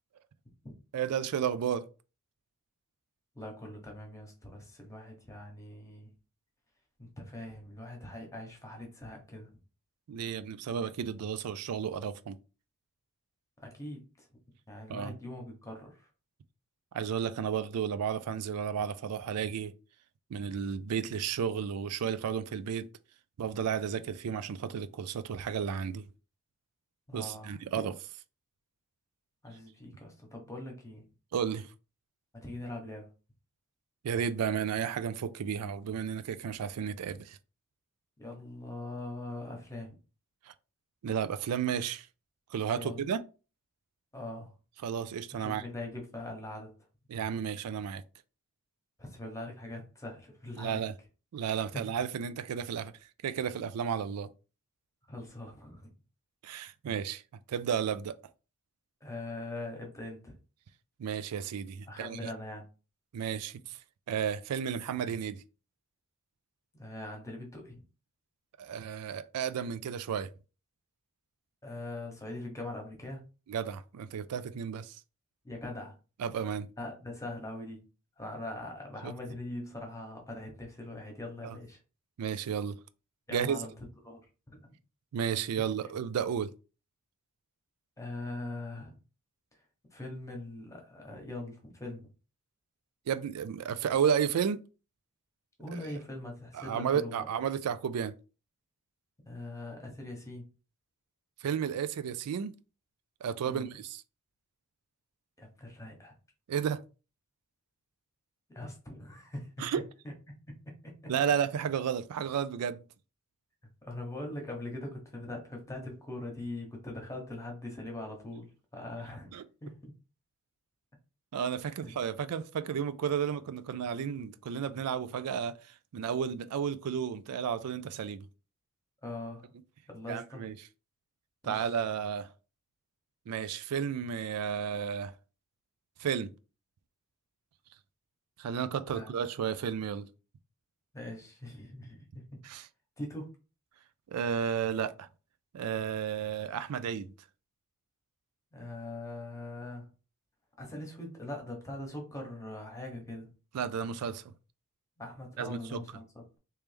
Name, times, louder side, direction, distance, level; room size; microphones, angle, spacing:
voice 1, 0.9-1.9 10.1-12.4 14.9-15.1 16.9-19.7 20.3-22.9 23.4-26.1 27.1-27.9 31.3-31.7 34.0-37.4 40.5-40.6 41.0-42.1 42.5-43.2 44.8-45.6 47.1-48.0 50.6-50.9 51.3-52.9 53.2-54.3 56.4-57.2 57.5-58.1 61.0-62.3 63.1-63.8 64.1-65.4 68.6-70.3 73.5-75.0 76.2-76.7 79.0-79.1 81.4-81.6 82.2-82.7 83.3-83.6 85.1-86.5 93.1-94.6 96.5-98.1 101.4-102.5 103.2-104.0 106.5-106.8 109.6-109.8 111.1-112.8 119.3-119.4 121.3-128.2 130.1-130.6 131.4-132.3 133.3-135.1 136.0-136.3 138.4-140.1 142.4-142.7 144.1-145.1 145.5-147.1 153.5-154.2 155.4-155.8, right 8 dB, 85° right, 0.4 m, -32 dB
voice 2, 3.3-6.1 7.0-9.6 13.6-14.3 14.7-16.1 27.1-27.8 29.4-31.1 32.3-33.1 38.2-39.9 42.7-43.0 44.1-44.5 45.4-46.7 49.0-50.8 51.7-51.8 55.1-55.9 59.0-60.4 61.9-62.6 66.7-67.8 71.6-73.2 75.4-76.0 76.8-77.8 78.2-81.8 83.3-83.7 84.0-84.2 84.5-84.7 88.0-89.0 89.9-92.1 95.6-97.3 99.2-100.4 103.4-103.7 105.4-106.1 108.5-109.7 110.0-110.1 111.0-111.1 113.8-119.3 119.6-119.9 121.8-121.9 129.0-129.5 129.9-130.4 131.4-131.8 138.6-139.1 140.9-142.2 143.0-143.3 148.5-149.9 150.6-153.3 155.0-156.4, left 1 dB, 15° left, 1.0 m, -42 dB
3.3 x 3.0 x 3.4 m
head